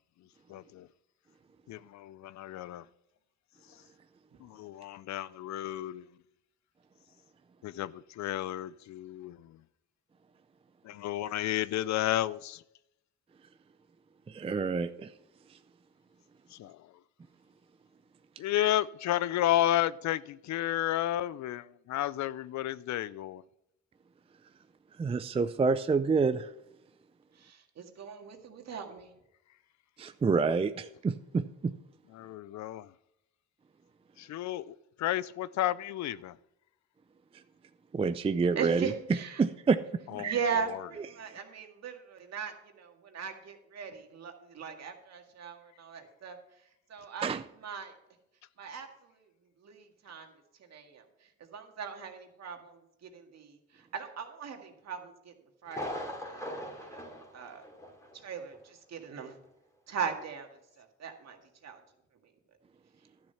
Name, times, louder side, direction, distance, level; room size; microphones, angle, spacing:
voice 1, 0.5-0.9 1.7-2.8 4.4-6.1 7.6-9.6 10.8-12.6 16.5-16.9 18.4-23.4 32.1-32.9 34.2-36.4 40.1-40.9, left 13 dB, 65° left, 0.5 m, -32 dB
voice 2, 14.3-15.1 15.5-15.6 25.0-26.5 30.0-31.8 37.3-37.4 37.9-39.8 40.1-40.4 41.0-41.4 47.2-47.4, right 4 dB, 20° right, 0.4 m, -28 dB
voice 3, 27.4-29.1 38.6-39.4 40.3-46.4 46.9-47.3 47.6-47.9 48.6-49.1 49.6-50.3 50.7-55.3 55.6-56.5 56.9-57.6 58.1-59.4 59.9-60.5 60.8-61.8, right 6 dB, 60° right, 1.9 m, -39 dB
Thunder, 55.7-58.2 58.5-58.6 59.2-59.3, equal, 10° left, 2.5 m, -40 dB
12.0 x 6.9 x 5.7 m
cardioid pair, 90°, 30 cm